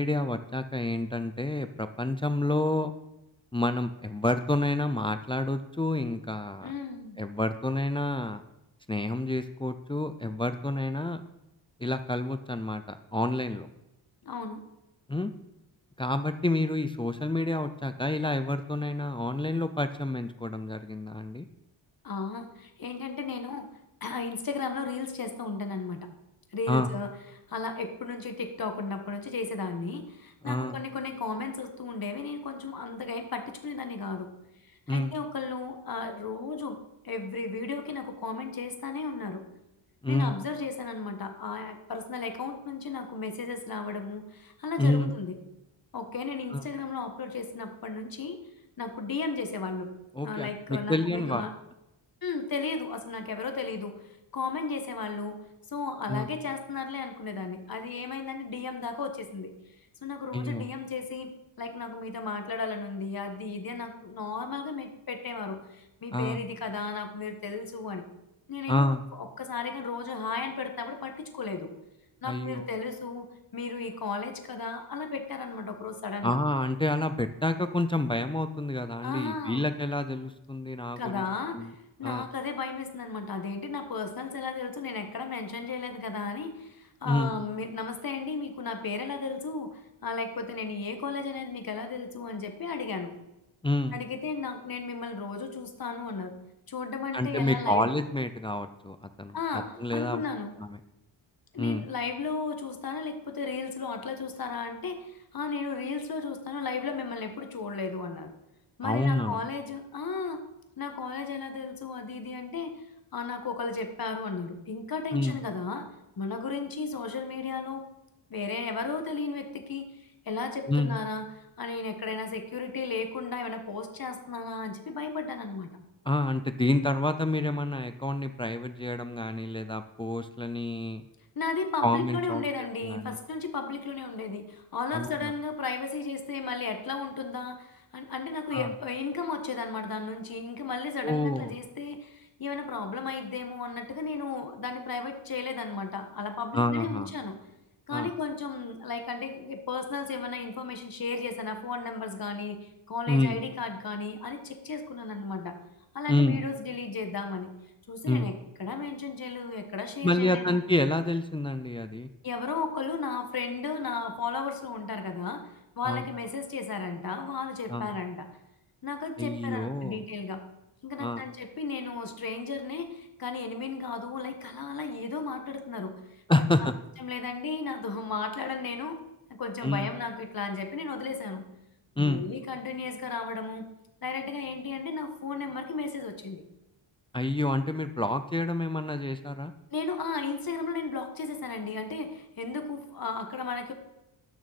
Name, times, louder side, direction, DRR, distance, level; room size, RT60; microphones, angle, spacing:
voice 1, 0.0-2.9 3.5-6.7 7.2-8.4 8.9-11.2 11.8-13.7 15.1-15.3 16.0-21.5 26.7-26.9 30.4-30.8 34.9-35.1 40.0-40.3 44.8-45.1 46.5-46.6 50.2-51.5 56.1-56.3 60.3-60.7 66.1-66.4 68.7-69.0 72.2-72.6 76.2-81.2 81.5-81.7 82.0-82.2 87.0-87.3 93.6-94.0 97.1-100.2 100.6-100.8 101.6-101.8 108.8-109.4 115.1-115.4 120.7-121.0 126.1-131.0 131.8-132.4 132.8-133.2 134.9-135.3 138.5-138.7 141.0-141.5 146.5-147.1 147.9-148.1 153.1-153.4 156.1-156.4 158.1-158.3 160.0-162.1 165.8-166.1 167.7-167.9 169.2-170.0 171.0-171.2 176.3-176.7 179.6-179.9 182.0-182.3 187.1-189.5, left 2 dB, 10° left, 10 dB, 0.4 m, -29 dB
voice 2, 6.6-7.2 14.2-14.6 22.0-23.7 24.0-26.1 26.5-27.1 27.5-34.3 34.7-36.8 37.0-39.5 40.1-45.4 45.9-48.4 48.8-49.9 50.2-51.5 52.2-54.0 54.3-55.4 55.7-59.5 60.0-61.3 61.6-68.0 68.5-71.7 72.2-73.2 73.5-76.4 79.0-79.6 81.0-81.7 82.0-93.1 93.9-96.3 96.7-98.0 99.3-100.5 101.5-108.3 108.8-110.4 110.8-112.7 113.1-115.8 116.2-117.8 118.3-125.7 126.7-126.9 131.3-147.4 147.9-155.6 155.9-157.6 157.9-160.6 162.2-168.3 168.8-170.4 170.8-176.0 176.4-176.5 177.0-179.0 179.3-181.5 182.0-183.6 184.0-186.4 189.7-193.7, left 4 dB, 45° left, 6 dB, 1.5 m, -34 dB
12.5 x 6.3 x 4.2 m, 0.92 s
cardioid pair, 85°, 47 cm